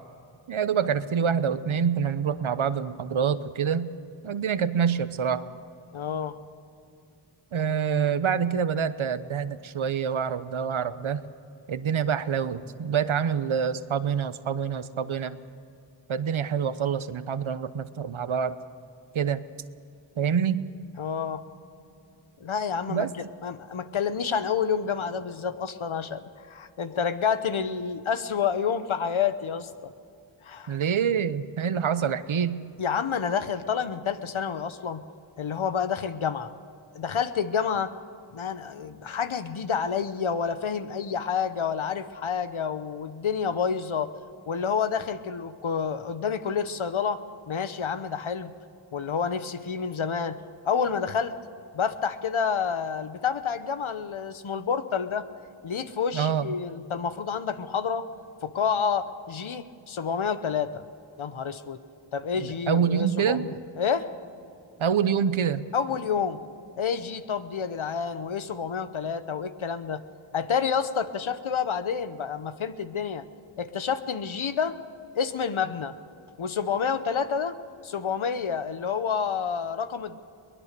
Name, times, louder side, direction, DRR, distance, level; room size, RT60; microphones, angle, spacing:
voice 1, 0.5-3.9 4.2-5.5 7.5-11.2 11.7-15.4 16.1-18.6 19.1-19.4 20.2-20.7 22.9-23.1 30.7-32.7 56.1-56.5 62.4-63.5 64.8-65.7, right 7 dB, 70° right, 13 dB, 0.9 m, -26 dB
voice 2, 5.9-6.4 21.0-21.4 22.4-29.9 30.4-30.8 32.8-35.0 35.4-36.5 36.9-37.9 38.3-44.1 44.5-47.2 47.5-48.5 48.9-50.4 50.6-51.3 51.7-55.3 55.6-58.0 58.4-60.8 61.2-61.8 62.1-64.1 65.7-66.4 66.8-70.0 70.3-73.2 73.6-74.8 75.1-76.0 76.4-80.2, left 6 dB, 70° left, 12 dB, 1.1 m, -29 dB
22.5 x 19.5 x 6.8 m, 2.6 s
cardioid pair, 50°, 49 cm